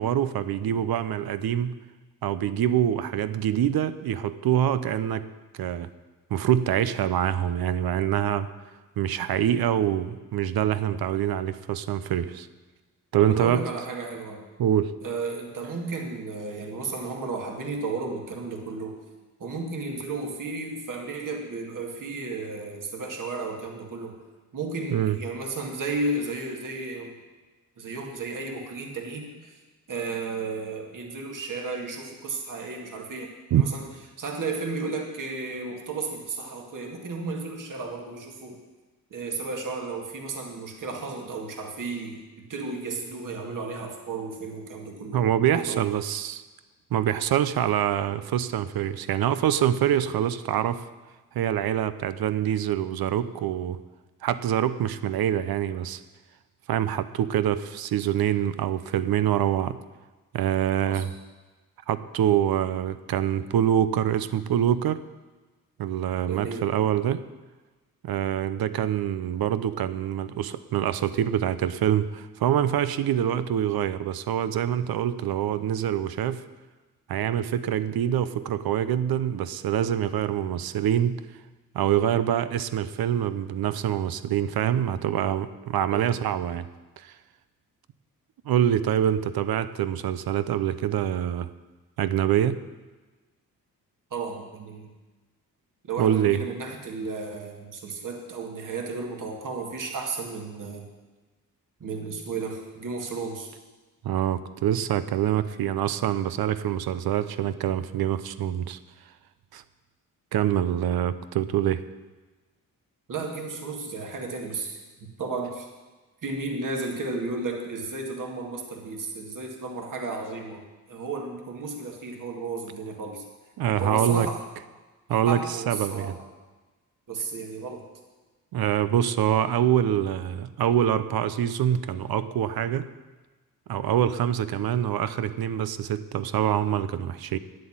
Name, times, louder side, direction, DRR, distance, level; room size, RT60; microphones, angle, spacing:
voice 1, 0.0-1.7 2.2-5.3 5.6-5.9 6.3-8.5 9.0-12.5 13.1-13.7 14.6-14.9 24.9-25.2 33.5-33.6 45.1-46.4 46.9-50.9 51.3-53.8 54.2-56.0 56.7-59.8 60.3-61.1 61.9-65.0 65.8-67.2 68.0-76.4 77.1-81.2 81.7-86.7 87.0-87.1 88.4-91.5 92.0-92.6 96.0-96.4 104.0-108.8 109.5-109.6 110.3-111.8 123.6-124.3 125.1-125.4 125.7-126.2 128.5-132.9 133.7-137.4, right 10 dB, 80° right, 13 dB, 0.7 m, -25 dB
voice 2, 13.2-14.4 15.0-19.0 19.4-24.1 24.5-27.2 27.8-29.6 29.9-33.3 33.6-33.9 34.2-38.6 39.1-42.2 42.5-45.2 45.5-45.8 60.9-61.1 66.3-66.7 85.9-86.1 94.1-94.9 95.9-100.8 101.8-103.5 113.1-115.7 116.2-120.6 120.9-123.2 123.8-124.4 125.1-126.3 127.1-127.8, right 3 dB, 60° right, 1 dB, 2.2 m, -33 dB
10.5 x 7.8 x 8.8 m, 1.2 s
cardioid pair, 90°, 36 cm